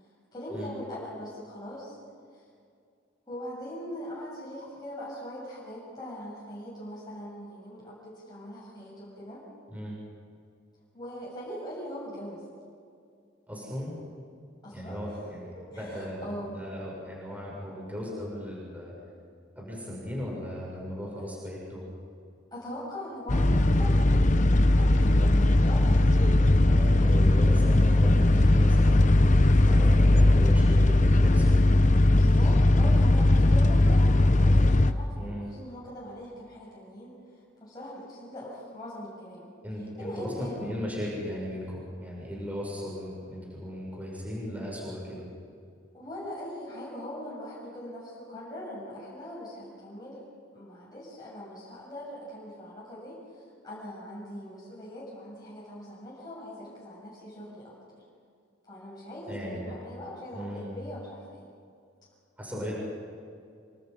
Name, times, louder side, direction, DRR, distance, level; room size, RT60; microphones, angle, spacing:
voice 1, 0.3-1.9 2.3-2.4 3.3-9.4 10.9-12.4 14.6-15.2 15.7-16.5 21.2-21.3 22.5-24.1 24.8-26.5 27.0-27.1 32.1-39.5 40.0-40.7 45.9-50.2 50.5-57.7 58.6-61.5, equal, 20° left, -7 dB, 7.2 m, -41 dB
voice 2, 13.5-13.9 14.7-18.9 19.6-21.9 25.1-25.4 26.7-29.3 29.6-31.6 35.1-35.5 39.6-45.2 59.3-59.6 60.3-60.7 62.4-62.8, equal, 10° right, -4 dB, 7.5 m, -37 dB
sound 1, 23.3-34.9, left 2 dB, 40° left, 0.9 m, -19 dB
28.0 x 26.5 x 5.6 m, 2.4 s
head